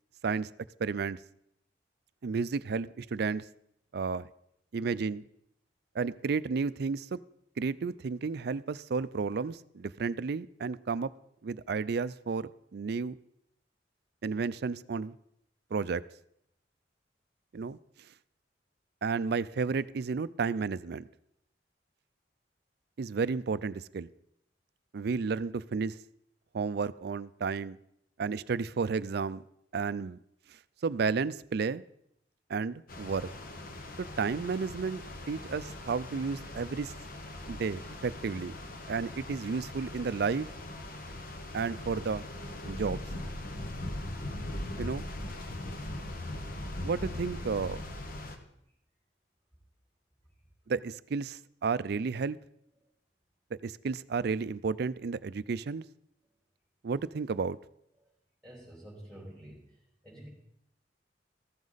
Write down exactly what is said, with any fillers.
science experiments. Music help students uh, imagine and create new things. So creative thinking help us solve problems differently and come up with ideas for new inventions on projects. You know, and my favorite is you know time management is very important skill. We learn to finish homework on time and study for exam, and so balance play and work. So time management teach us how to use every s- day effectively, and it is useful in the life and for the jobs. You know what do you think? Uh, the skills are really help. The skills are really important in the educations. What to think about? Yes, yes, absolutely. Education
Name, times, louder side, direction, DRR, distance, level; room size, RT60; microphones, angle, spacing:
voice 1, 0.8-1.2 2.2-3.4 3.9-4.3 4.7-5.2 5.9-7.2 7.6-11.1 11.4-13.2 14.2-15.1 15.7-16.0 17.5-17.8 19.0-21.1 23.0-24.1 24.9-26.0 26.5-27.8 28.2-29.4 29.7-30.2 30.8-31.8 32.5-33.3 34.0-36.9 37.5-38.6 38.9-40.5 41.5-42.2 42.6-43.0 44.8-45.0 46.8-47.8 50.7-52.4 53.6-55.8 56.8-57.6, right 5 dB, 60° right, 16 dB, 0.4 m, -32 dB
sound 1, 32.9-48.4, left 1 dB, 55° left, 1.2 m, -40 dB
voice 2, 58.4-59.7 60.0-60.3, right 1 dB, 5° left, -2 dB, 3.6 m, -48 dB
14.5 x 12.5 x 4.0 m, 0.74 s
head